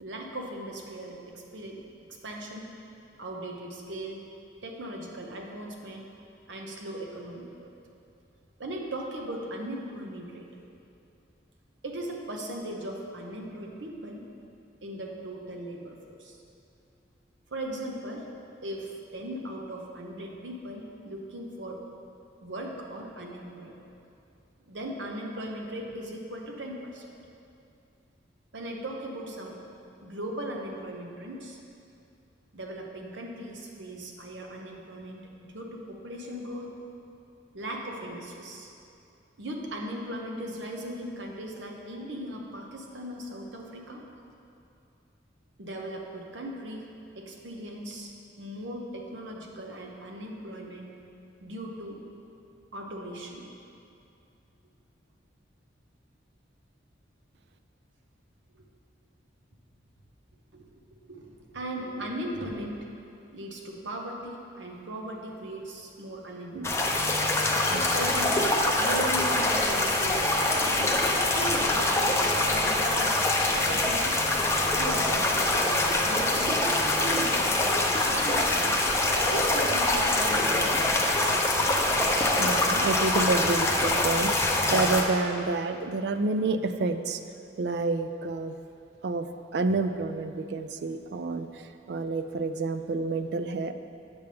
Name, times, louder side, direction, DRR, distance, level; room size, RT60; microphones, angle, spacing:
voice 1, 0.0-1.8 2.2-2.7 3.2-4.2 4.6-6.1 6.5-7.7 8.6-10.5 11.8-14.2 14.8-16.4 17.5-18.3 18.6-21.8 22.4-23.7 24.7-27.1 28.5-29.6 30.0-31.6 32.5-36.7 37.5-38.7 39.4-44.0 45.6-46.9 47.2-50.9 51.4-52.0 52.7-53.5 58.6-58.7 60.5-62.9 63.3-67.1 67.9-70.9 71.3-73.2 73.5-74.2 74.7-76.7 77.0-78.9 79.3-81.1 81.3-81.4 89.7-89.8, right 1 dB, 85° right, 1 dB, 0.9 m, -38 dB
sound 1, 66.6-85.0, left 2 dB, 15° left, 0.5 m, -24 dB
voice 2, 82.4-87.2 87.6-88.6 89.0-89.3 89.5-93.7, right 3 dB, 60° right, 9 dB, 0.3 m, -29 dB
8.0 x 6.8 x 3.4 m, 2.6 s
head